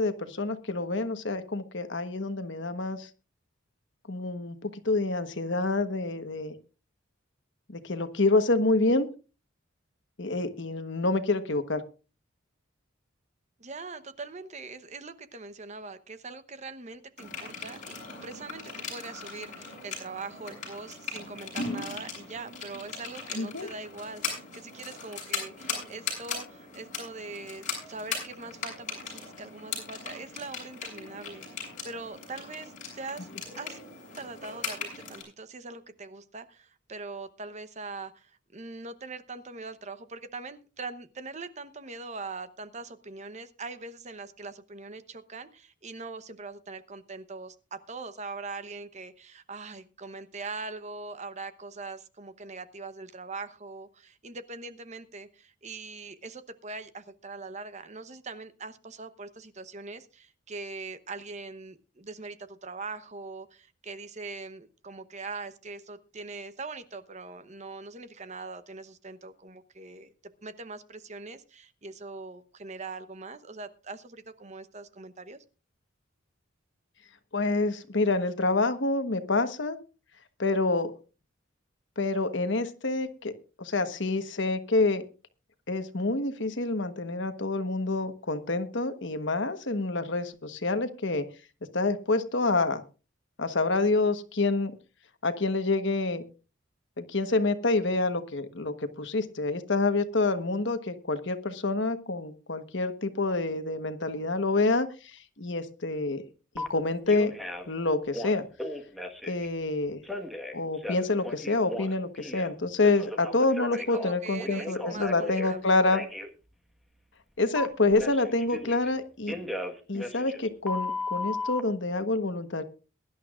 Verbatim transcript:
de personas que lo ven, o sea, es como que ahí es donde me da más como un poquito de ansiedad de, de, de que lo quiero hacer muy bien y, eh, y no me quiero equivocar. Ya, totalmente. Es, es lo que te mencionaba, que es algo que realmente te importa y precisamente tú podrías subir el trabajo, el post sin comentar nada y ya, pero es algo que no te da igual. Que si quieres como que esto, esto de saber qué más falta porque sientes que algo más te falta, es la obra interminable. Pero tal vez te has, has tratado de abrirte tantito, si es algo que te gusta, pero tal vez a no tener tanto miedo al trabajo, porque también tran- tenerle tanto miedo a tantas opiniones, hay veces en las que las opiniones chocan y no siempre vas a tener contentos a todos. Habrá alguien que, ay, comente algo, habrá cosas como que negativas del trabajo, independientemente, y eso te puede afectar a la larga. No sé si también has pasado por estas situaciones que alguien desmerita tu trabajo, que dice como que, ah, es que esto tiene, está bonito, pero no, no significa nada, o tiene sustento, como que te mete más presiones y eso genera algo más. O sea, ¿has sufrido como estos comentarios? Pues mira, en el trabajo me pasa, pero pero en este que, o sea, sí sé que es muy difícil mantener a todo el mundo contento y más en las redes sociales que estás expuesto a a sabrá Dios quién a quién le llegue, a quién se meta y vea lo que lo que pusiste. Ahí estás abierto al mundo a que cualquier persona con cualquier tipo de de mentalidad lo vea y, este, y You comente have lo que one sea. old message, eh, Sunday, o piense lo que sea, opine lo que sea. seven twenty-one p m. This Entonces, was a a public todos no los Sí, puedo como tener que contentos, eres esa la más tengo clara. Thank you. Esa, pues esa la Message tengo deleted. clara y, End of y sabes messages. que con, con esto donde hago el voluntariado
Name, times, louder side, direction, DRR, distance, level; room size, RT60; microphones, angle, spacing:
voice 1, 0.0-3.1 4.1-6.5 7.7-9.1 10.2-11.8 23.3-23.7 77.3-79.8 80.4-80.9 82.0-85.0 85.7-91.3 91.7-92.8 93.4-94.7 95.2-96.2 97.0-106.2 106.5-107.3 107.7-108.4 109.2-110.0 110.5-116.0 117.4-119.3 119.9-122.6, left 3 dB, 65° left, 9 dB, 1.2 m, -27 dB
voice 2, 13.6-33.3 33.6-33.8 34.2-70.1 70.4-75.4 113.8-115.8, right 3 dB, 35° right, 11 dB, 0.9 m, -42 dB
sound 1, 17.2-35.2, left 4 dB, 40° left, 6.9 m, -39 dB
Telephone, 106.5-106.7 107.1-107.7 108.1-109.5 110.0-112.5 112.8-115.5 115.9-116.3 117.6-118.9 119.3-121.6, left 2 dB, ahead, 1.4 m, -36 dB
22.5 x 11.5 x 2.5 m, 0.33 s
head